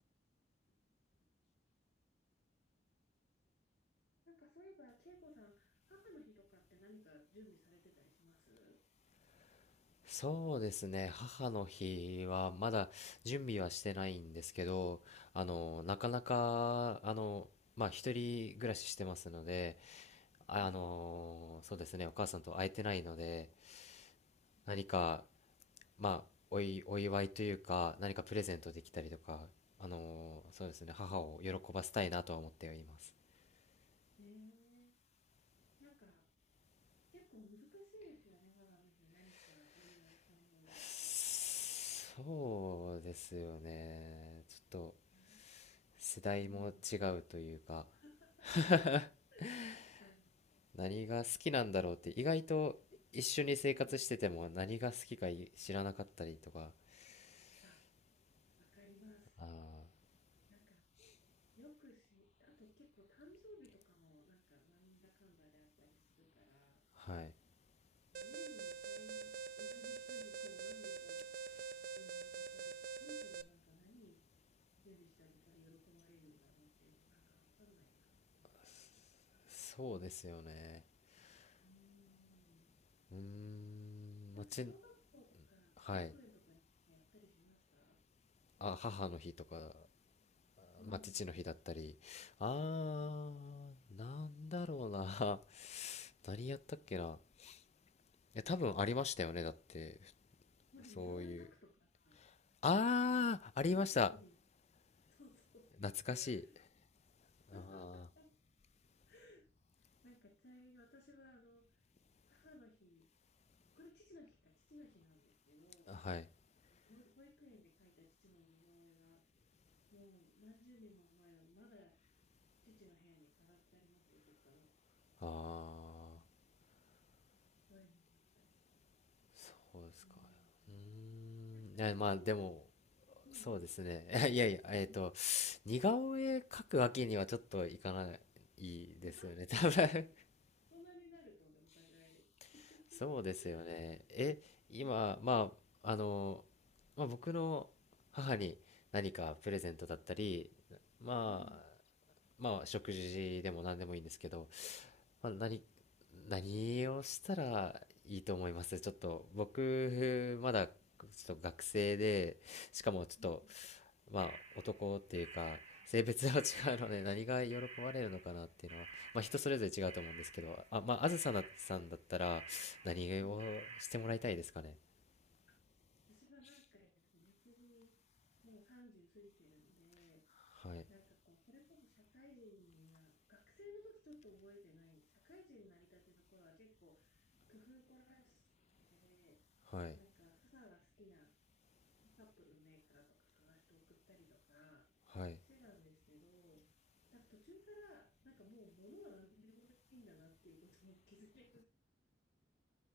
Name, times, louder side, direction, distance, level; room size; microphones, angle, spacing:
voice 1, 4.3-8.8 24.6-24.8 34.2-35.0 35.8-36.3 37.1-41.7 45.1-45.4 46.4-46.9 47.9-48.5 49.3-49.4 49.7-50.3 53.7-54.0 57.6-57.8 58.6-59.4 60.5-60.8 61.6-66.8 68.1-71.3 71.9-74.2 74.8-79.1 81.6-82.7 84.3-86.6 86.9-88.0 90.8-91.3 93.0-93.1 100.7-102.2 103.0-103.4 103.6-104.4 105.1-105.7 106.2-106.5 107.5-108.3 109.1-109.5 109.8-111.8 112.3-113.1 113.8-115.9 116.7-119.2 119.9-122.0 122.6-124.7 127.7-128.9 130.0-130.9 131.5-132.5 133.2-133.8 139.0-140.1 140.7-142.3 142.5-143.1 143.4-144.0 151.2-151.7 163.2-163.5 175.5-175.6 176.1-177.9 178.4-180.5 180.9-188.5 188.8-189.4 189.9-191.3 192.2-194.9 195.4-196.7 197.1-201.6, left 1 dB, 60° left, 1.8 m, -62 dB
voice 2, 10.0-17.5 17.8-20.2 20.5-24.1 24.7-25.2 26.0-26.2 26.5-29.5 29.8-33.1 40.7-44.9 45.4-45.7 46.0-47.8 48.4-49.1 49.4-49.8 50.8-52.7 53.1-57.6 59.4-59.9 61.0-61.1 67.0-67.3 78.7-78.9 79.5-80.8 81.2-81.5 83.1-84.7 85.8-86.1 88.6-89.9 90.6-90.8 91.1-91.3 91.7-97.6 98.3-100.1 101.0-101.4 102.2-102.3 102.6-104.1 105.8-106.4 107.7-108.0 115.9-116.3 125.2-126.2 129.4-130.0 130.7-132.6 133.5-138.2 138.6-140.0 143.0-145.5 145.8-146.4 147.0-147.7 148.1-150.4 151.0-151.4 152.4-155.0 155.2-155.6 156.1-157.7 158.0-160.7 161.0-163.8 164.1-165.6 165.9-173.6 173.9-174.7 180.5-180.8 189.7-190.0 195.1-195.4, left 4 dB, 40° left, 0.4 m, -39 dB
Alarm, 68.1-73.4, right 5 dB, 55° right, 0.4 m, -46 dB
sound 1, 164.2-167.2 167.5-168.4 168.7-169.6 169.9-174.3, right 5 dB, 35° right, 1.2 m, -53 dB
11.0 x 4.6 x 3.3 m
head